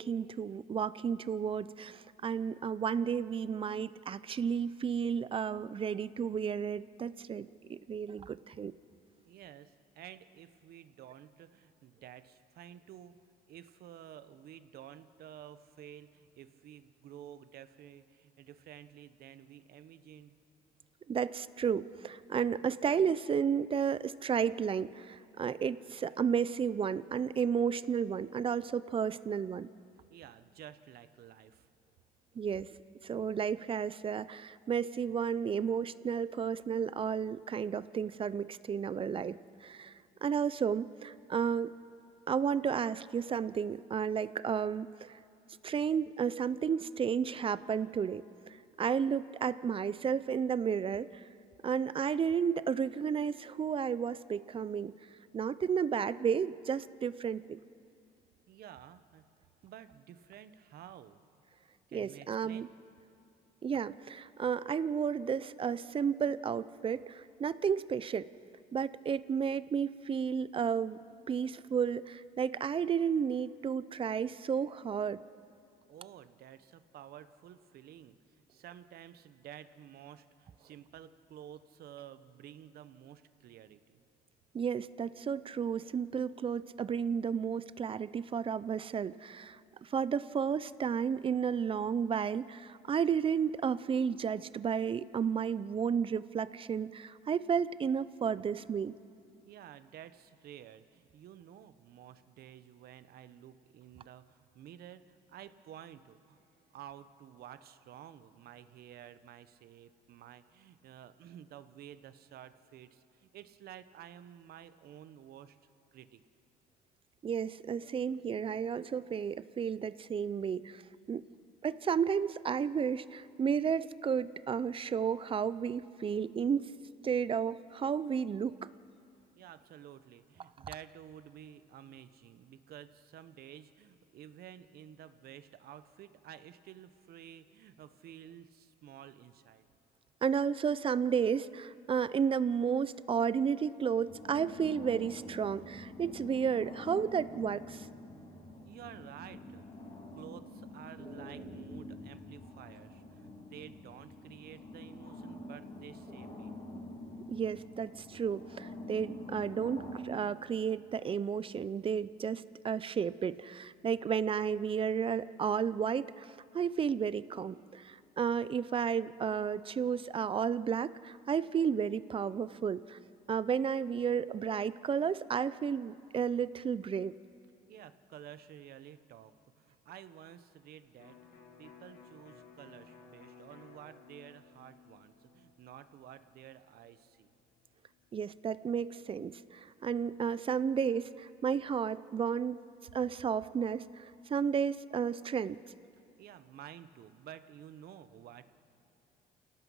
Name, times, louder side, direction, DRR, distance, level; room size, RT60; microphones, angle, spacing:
voice 1, 0.0-8.7 21.1-29.7 32.4-32.7 33.0-39.9 40.2-41.7 42.3-45.2 45.6-51.2 51.6-54.9 55.3-57.6 61.9-62.7 63.6-68.3 68.7-71.0 71.3-75.2 84.5-99.0 117.2-120.8 121.1-121.2 121.6-126.7 127.0-128.7 140.2-147.9 157.3-173.0 173.3-177.1 188.1-192.6 192.9-195.6, right 7 dB, 30° right, 17 dB, 0.5 m, -32 dB
voice 2, 9.3-20.4 30.1-31.7 58.5-59.2 59.6-61.2 61.9-62.7 75.9-84.0 99.5-115.6 115.9-116.2 129.3-139.7 148.6-149.7 150.1-156.5 177.7-181.2 181.6-187.3 196.2-198.5, right 10 dB, 65° right, 13 dB, 0.9 m, -52 dB
sound 1, 144.1-160.0, left 1 dB, 40° left, 5.5 m, -47 dB
Electric guitar, 181.0-188.6, left 5 dB, 60° left, 2.6 m, -58 dB
28.5 x 18.0 x 5.5 m, 2.5 s
cardioid pair, 110°, 17 cm